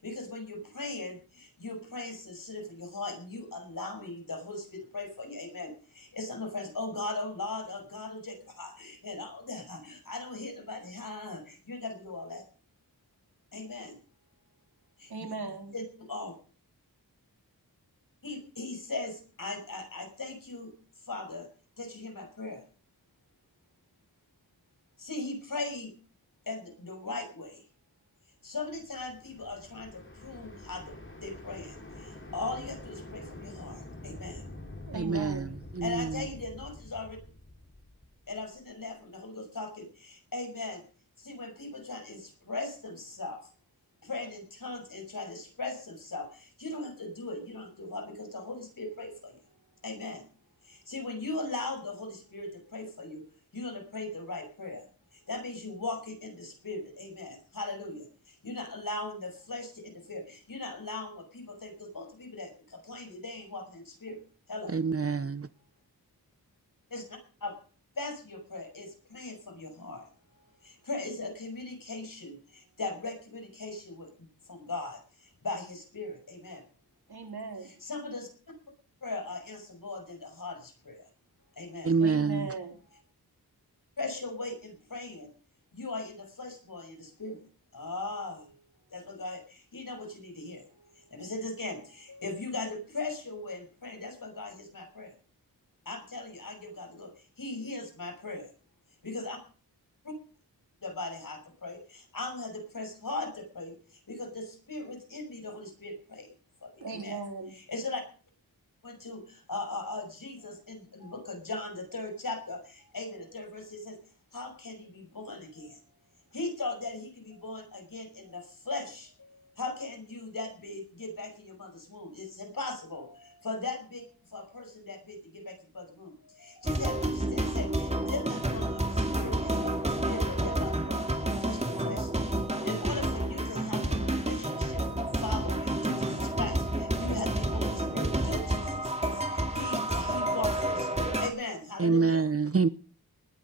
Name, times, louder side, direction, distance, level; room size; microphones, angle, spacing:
voice 1, 0.0-12.4 13.5-14.0 15.0-15.1 15.7-16.3 18.2-20.7 21.1-21.5 21.8-22.6 25.0-25.9 26.5-27.6 28.4-34.4 35.8-37.2 38.3-40.8 41.2-43.4 44.0-49.4 49.8-50.2 50.6-53.2 53.5-54.8 55.1-64.2 64.5-64.7 66.9-67.5 68.0-70.1 70.6-76.6 77.6-78.3 79.0-81.0 81.6-81.9 84.0-85.3 85.7-87.4 87.7-88.6 88.9-95.1 95.9-97.1 97.4-98.5 99.0-99.4 100.0-100.1 100.8-106.3 106.6-107.2 107.6-108.0 108.8-114.0 114.3-115.8 116.3-132.1 132.6-142.2, left 2 dB, 60° left, 6.1 m, -39 dB
voice 2, 15.1-15.7 34.9-35.5 77.1-77.7 82.0-82.8 106.8-107.6, right 3 dB, 75° right, 3.7 m, -38 dB
sound 1, 28.7-38.7, left 1 dB, 30° left, 4.2 m, -46 dB
voice 3, 34.9-36.3 64.7-65.5 81.8-82.5 141.8-142.7, right 4 dB, 40° right, 0.7 m, -27 dB
sound 2, 126.7-141.3, right 1 dB, 15° right, 2.4 m, -30 dB
20.0 x 9.1 x 5.4 m
wide cardioid pair, 60°, 38 cm